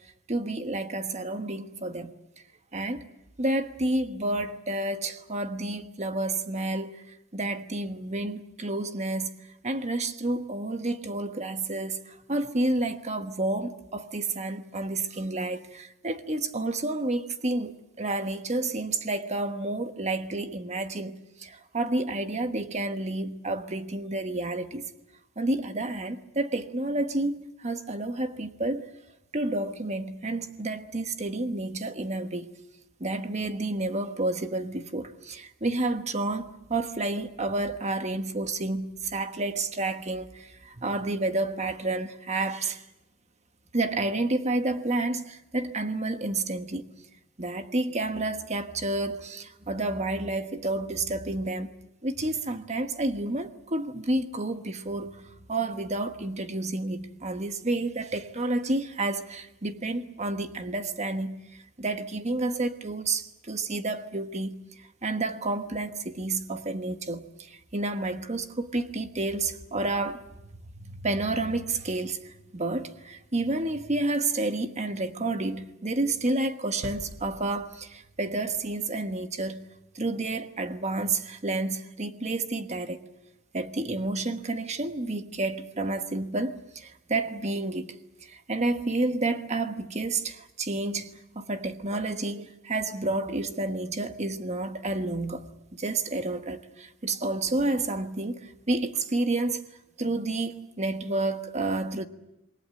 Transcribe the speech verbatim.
to be like a surrounding for them, and that the bird touch or the flower smell, that the wind closeness and rush through all the tall grasses or feel like a warmth of the sun on the skin light, that is also makes the uh, nature seems like a more likely imagine or the idea they can live up breathing the realities. On the other hand, the technology has allowed her people to document and that the study nature in a way that were the never possible before. We have drawn or flying our, our reinforcing satellites tracking or the weather pattern apps that identify the plants that animal instantly, that the cameras capture or the wildlife without disturbing them, which is sometimes a human could we go before or without introducing it. On this way the technology has depend on the understanding that giving us a tools to see the beauty and the complexities of a nature in a microscopic details or a panoramic scales, but even if we have studied and recorded, there is still a questions of a whether scenes and nature through their advanced lens replace the direct, that the emotion connection we get from a simple that being it. And I feel that our biggest change of a technology has brought is the nature is not a longer just around it. It's also a something we experience through the network, uh, through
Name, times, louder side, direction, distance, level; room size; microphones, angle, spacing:
voice 1, 0.3-2.1 2.7-3.1 3.4-7.0 7.3-24.9 25.4-28.9 29.3-32.5 33.0-42.8 43.7-47.0 47.4-51.7 52.0-70.2 70.8-79.7 79.9-83.0 83.5-99.6 100.0-102.1, right 2 dB, 30° right, 1.3 m, -30 dB
sound 1, 76.8-78.7 78.9-79.0, equal, 65° right, 2.8 m, -45 dB
27.5 x 21.0 x 7.7 m
head